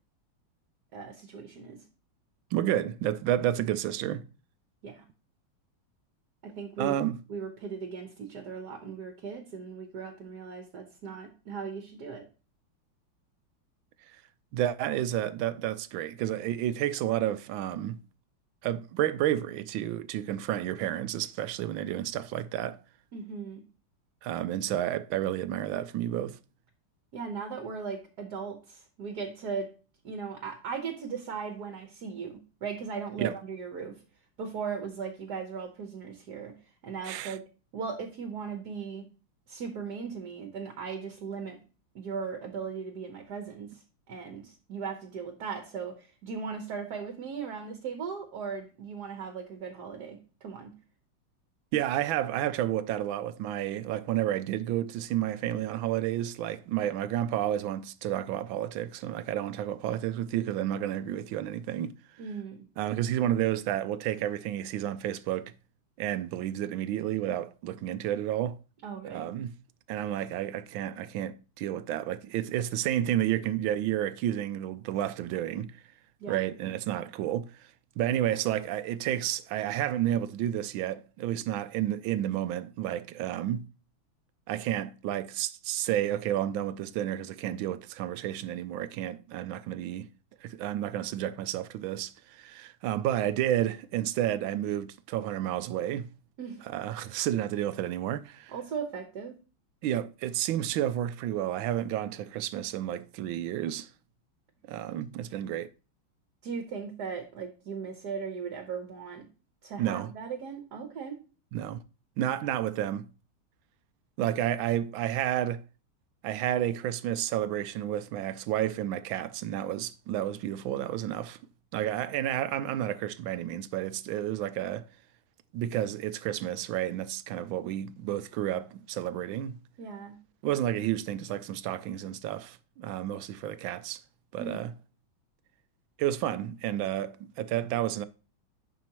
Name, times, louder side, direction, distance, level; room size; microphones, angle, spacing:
voice 1, 0.9-1.8 4.8-5.0 6.4-7.0 7.3-12.2 23.1-23.6 27.1-29.8 30.0-34.0 34.4-36.5 36.8-37.4 37.7-39.0 39.5-41.6 41.9-43.7 44.1-50.7 62.2-62.6 68.8-69.3 76.2-76.4 96.4-96.6 98.5-99.4 106.4-109.2 109.6-111.2 129.8-130.2 134.4-134.6, right 6 dB, 55° right, 1.4 m, -38 dB
voice 2, 2.5-4.2 6.8-7.2 14.5-18.0 18.6-22.8 24.2-26.4 33.2-33.3 37.0-37.4 51.7-61.9 62.8-65.5 66.0-68.6 69.1-69.5 69.9-75.8 76.3-77.7 78.0-83.7 84.5-90.1 90.4-96.1 96.7-98.5 99.8-103.9 104.7-105.7 109.8-110.1 111.5-111.8 112.2-113.1 114.2-115.6 116.2-121.4 121.7-124.9 125.5-129.6 130.4-134.0 134.3-134.7 136.0-138.1, right 12 dB, 75° right, 1.3 m, -31 dB
11.0 x 5.2 x 2.9 m
omnidirectional pair, 2.3 m